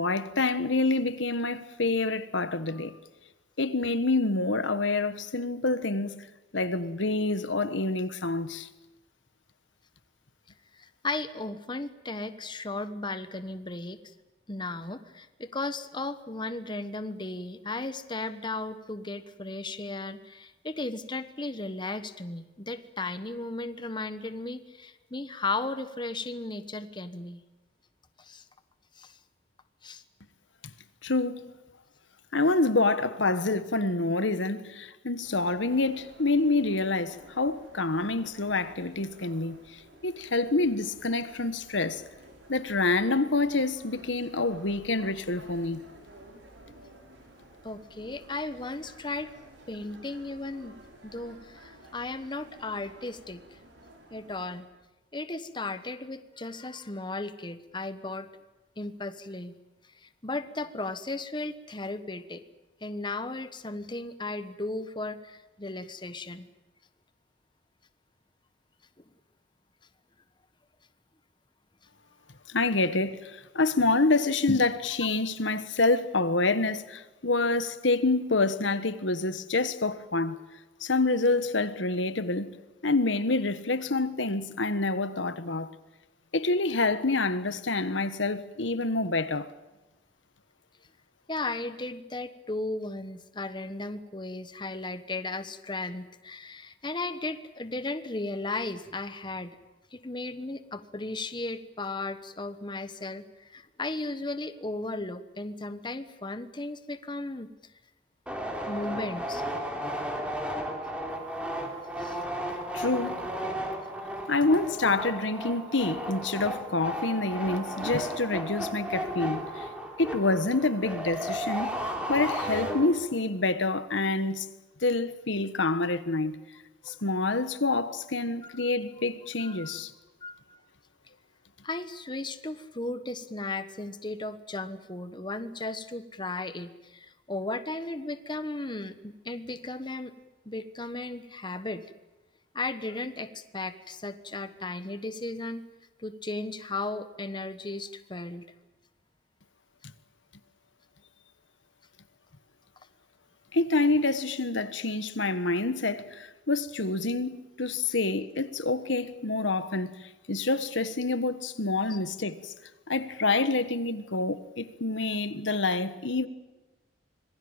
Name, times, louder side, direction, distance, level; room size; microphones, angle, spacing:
voice 1, 0.0-3.0 3.6-6.3 6.5-8.7 31.0-31.5 32.3-42.0 42.5-45.8 72.5-80.4 80.8-82.6 82.8-85.7 86.3-89.5 112.7-113.3 114.3-119.7 120.0-121.7 122.1-124.5 124.8-126.4 126.9-129.9 153.5-162.5 162.9-166.3, left 3 dB, 85° left, 1.5 m, -27 dB
voice 2, 10.7-14.0 14.5-27.4 28.2-28.4 29.0-29.2 29.8-30.0 47.6-49.3 49.7-50.7 51.0-53.6 54.1-54.7 55.1-58.3 58.8-59.6 59.9-62.4 62.8-66.5 91.3-99.6 99.9-107.5 108.7-109.5 112.0-112.2 126.8-127.0 128.5-128.7 129.4-129.8 130.2-130.4 131.6-140.1 140.4-141.8 142.5-145.6 146.0-148.5 161.9-162.0, left 2 dB, 25° left, 1.2 m, -35 dB
sound 1, 35.2-54.6, right 1 dB, 85° right, 7.1 m, -53 dB
sound 2, 108.3-123.2, equal, 5° right, 3.7 m, -34 dB
26.0 x 21.5 x 8.9 m
head